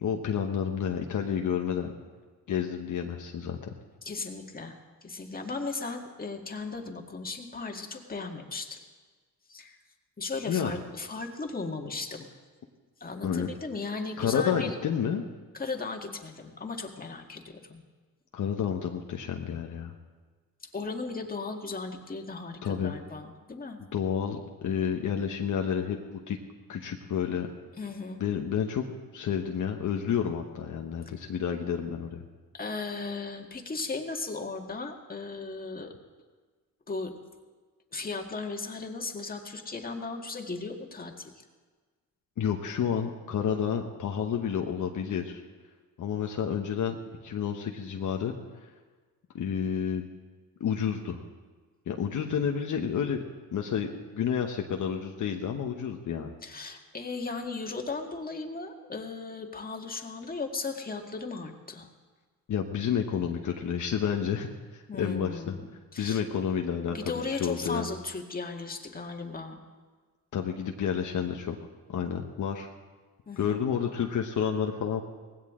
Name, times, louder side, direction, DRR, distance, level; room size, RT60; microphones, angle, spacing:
voice 1, 0.0-1.9 2.5-3.7 10.5-10.7 13.2-13.5 14.2-15.2 18.3-19.9 22.6-22.9 23.9-26.0 26.3-26.4 26.7-27.5 28.2-28.9 29.1-32.2 42.4-45.4 46.0-46.9 47.2-48.3 49.3-50.1 50.6-51.2 51.9-53.2 53.5-56.3 62.5-65.6 66.0-67.9 70.3-71.6 71.9-72.7 73.4-75.0, left 8 dB, 55° left, 3 dB, 1.1 m, -30 dB
voice 2, 4.0-4.8 5.0-8.8 9.5-9.8 10.2-12.3 13.0-14.8 15.5-17.8 20.7-23.8 27.8-28.2 32.5-35.9 36.9-37.1 37.9-41.3 56.4-61.9 64.9-65.7 65.9-66.2 66.9-69.6 73.3-73.6, left 3 dB, 25° left, 3 dB, 1.8 m, -36 dB
18.5 x 16.5 x 3.7 m, 1.4 s
cardioid pair, 80°, 36 cm